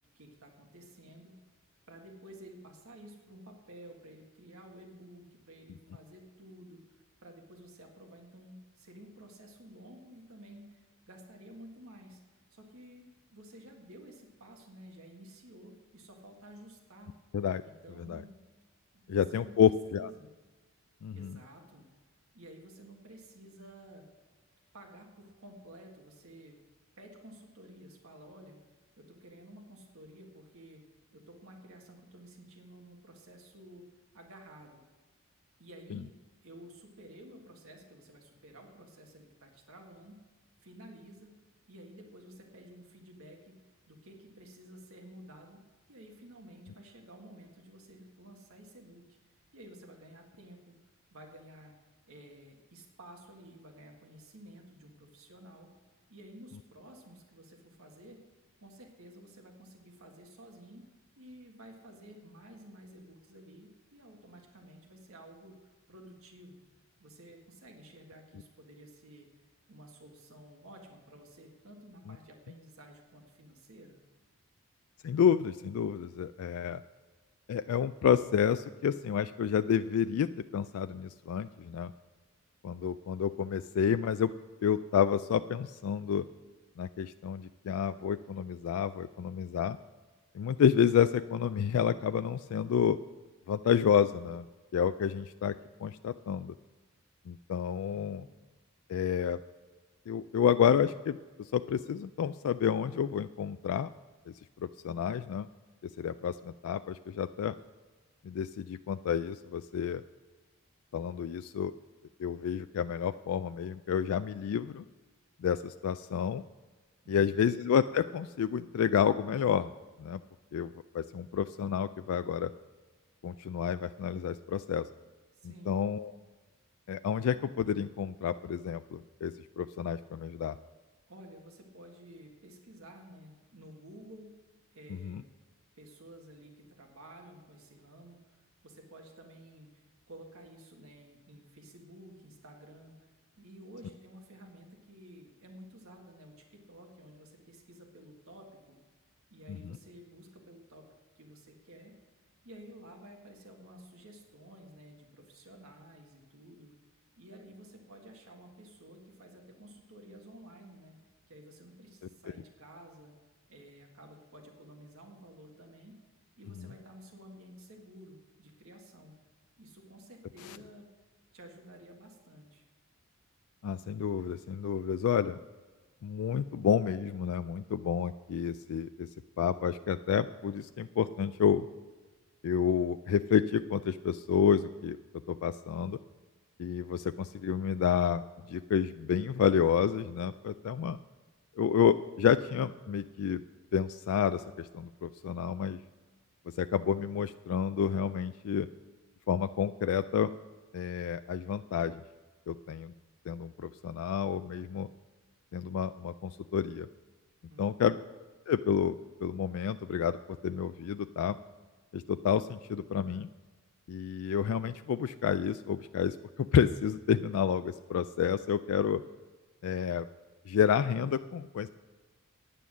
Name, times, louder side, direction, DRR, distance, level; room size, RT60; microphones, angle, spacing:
voice 1, 0.1-1.3 1.9-6.8 7.2-12.2 12.5-17.1 17.6-18.3 18.9-19.6 20.0-20.3 21.1-21.9 22.3-24.0 24.7-26.6 27.0-28.6 29.0-30.8 31.1-33.8 34.1-34.8 35.6-36.1 36.4-40.2 40.6-41.3 41.7-43.6 43.9-45.6 45.9-50.7 51.1-51.7 52.1-55.7 56.1-58.2 58.6-60.8 61.2-66.6 67.0-69.3 69.7-74.0 97.9-98.4 117.0-117.6 125.3-125.8 131.1-134.3 134.7-135.3 135.8-142.9 143.4-148.8 149.3-150.8 151.1-152.0 152.4-156.7 157.2-161.0 161.3-163.1 163.5-166.0 166.4-169.1 169.6-170.9 171.3-172.7 207.5-208.0, right 1 dB, 85° right, 2 dB, 1.7 m, -52 dB
voice 2, 19.1-20.1 21.0-21.4 35.9-36.0 75.0-76.8 77.5-81.9 82.6-84.3 84.6-86.3 86.8-89.8 90.3-93.0 93.5-94.5 94.7-95.5 95.8-96.5 97.3-98.2 98.9-99.4 100.1-103.9 104.6-105.5 105.8-107.5 108.2-110.0 110.9-111.7 112.2-114.8 115.4-116.4 117.1-119.7 120.0-120.2 120.5-122.5 123.2-124.9 125.7-126.1 126.9-130.6 135.0-135.2 149.5-149.6 170.4-170.6 173.6-175.4 176.0-179.1 179.4-181.6 182.4-185.0 185.3-186.0 186.6-188.2 188.5-191.0 191.6-193.4 193.7-195.8 196.6-198.7 199.3-200.3 200.7-202.0 202.5-202.9 203.3-204.9 205.5-206.9 207.6-208.0 208.5-208.9 209.2-210.2 210.4-211.4 211.9-213.3 213.9-219.0 219.6-220.1 220.5-221.7, left 8 dB, 85° left, 11 dB, 0.3 m, -29 dB
9.9 x 9.2 x 6.1 m, 1.3 s
head